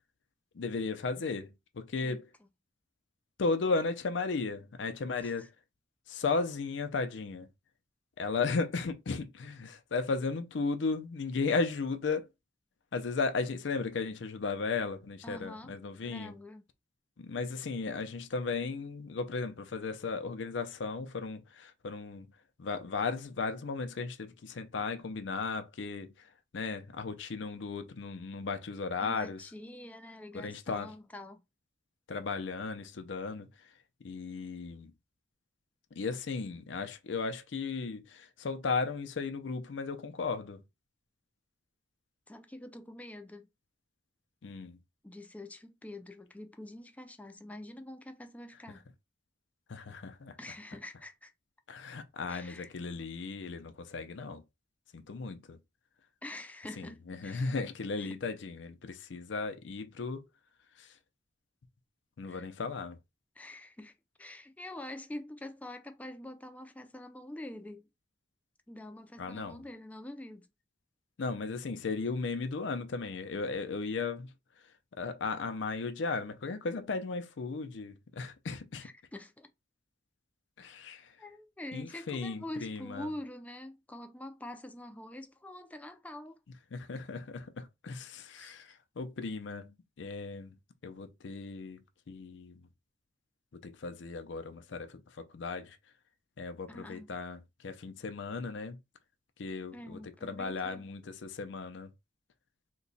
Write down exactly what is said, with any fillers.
Deveria fazer, porque Eita. todo ano é tia Maria. Aí a tia Maria sozinha, tadinha. Ela vai fazendo tudo, ninguém ajuda. Às vezes a, a gente, você lembra que a gente ajudava ela quando a gente era Aham, mais novinho? lembro. Mas assim, a gente também, igual por exemplo, para fazer essa organização, foram, foram va- vários, vários momentos que a gente teve que sentar e combinar, porque, né, a rotina um do outro não, não batia os Não horários, batia, né? por a gente estar Ligação e tal. trabalhando, estudando. E, e assim, acho, eu acho que soltaram isso aí no grupo, mas eu concordo. Sabe o que que eu tô com medo? Hum. De ser o tio Pedro, aquele pudim de cachaça. Imagina como que a festa vai ficar. Ah, mas aquele ali, ele não consegue, não. Sinto muito. Sim, aquele ali, tadinho, ele precisa ir pro. Não vou nem falar. Eu acho que o pessoal é capaz de botar uma festa na mão dele. Dar uma Ah, festa na mão não. dele, não duvido. Não, mas assim, seria o meme do ano também. Eu, eu, eu ia a- a- amar e odiar, mas qualquer coisa pede um iFood. A gente ia comer Enfim, arroz prima. puro, né? Coloca uma passas no arroz, pronto, é Natal. Ô, prima, é, eu vou ter que, vou ter que fazer agora umas tarefas da faculdade. É, eu vou Ah, aproveitar que é fim de semana, né? Porque eu, eu vou é, ter que trabalhar aproveita. muito essa semana.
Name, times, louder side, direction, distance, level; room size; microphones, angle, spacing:
voice 1, 0.6-2.2 3.4-5.5 6.1-7.5 8.2-12.2 12.9-16.3 17.2-22.3 22.6-26.1 26.5-29.4 30.3-30.9 32.1-33.5 34.0-34.9 36.0-40.6 44.4-44.7 49.7-50.3 51.7-54.4 54.9-55.6 56.8-60.2 62.2-63.0 69.2-69.6 71.2-74.3 75.0-78.9 80.6-81.1 81.7-83.1 86.7-90.5 90.8-91.8 92.1-92.5 93.6-95.8 96.4-97.4 97.6-98.8 99.4-101.9, left 4 dB, 85° left, 0.5 m, -35 dB
voice 2, 2.0-2.5 5.2-5.5 15.2-15.8 16.0-16.6 29.0-31.4 42.3-43.5 45.0-48.8 50.4-51.3 52.3-52.7 56.2-57.6 58.0-58.2 62.2-62.5 63.4-63.9 64.2-67.9 68.7-70.5 78.8-79.5 81.2-86.4 88.3-88.6 96.7-97.2 99.7-100.9, left 1 dB, 10° left, 0.4 m, -46 dB
3.0 x 2.2 x 3.9 m
head